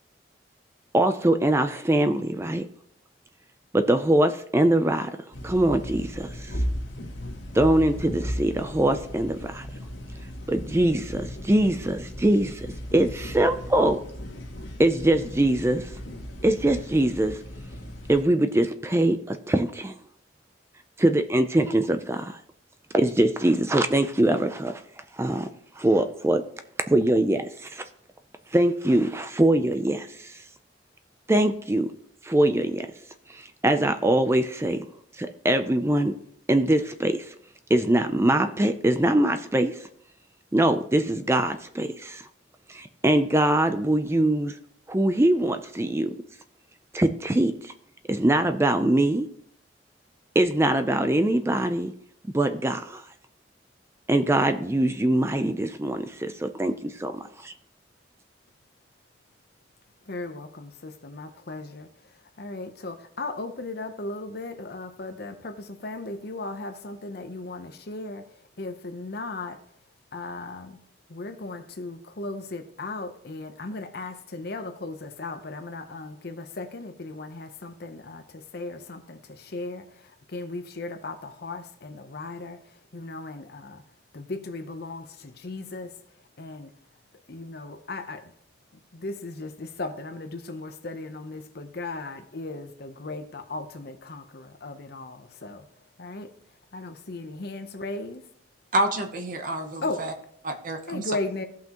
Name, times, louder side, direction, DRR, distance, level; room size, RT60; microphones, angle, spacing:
voice 1, 0.9-2.7 3.7-5.1 5.4-6.6 7.5-9.7 10.5-14.0 14.8-15.9 16.4-17.4 18.1-19.9 21.0-22.4 22.9-24.8 25.2-25.5 25.8-26.4 26.9-27.8 28.5-30.4 31.3-31.9 32.2-32.9 33.3-34.9 35.2-36.1 36.5-37.3 37.7-39.8 40.5-42.2 42.7-44.5 44.9-46.2 46.9-47.7 48.1-49.3 50.3-51.9 52.3-53.0 54.1-57.5, right 1 dB, 15° right, 8 dB, 0.4 m, -23 dB
sound 1, 5.3-18.2, equal, 80° left, 2.0 m, -36 dB
voice 2, 60.1-61.9 62.4-68.2 68.6-69.6 70.1-70.8 71.1-79.8 80.3-82.6 82.9-83.8 84.1-85.9 86.4-86.7 87.3-88.2 88.9-95.6 96.0-96.3 96.7-98.2 99.8-100.0 100.9-101.4, left 2 dB, 55° left, 7 dB, 0.8 m, -36 dB
voice 3, 98.7-100.1 100.4-101.2, right 1 dB, 45° right, 5 dB, 0.9 m, -28 dB
16.0 x 5.7 x 3.0 m, 0.66 s
head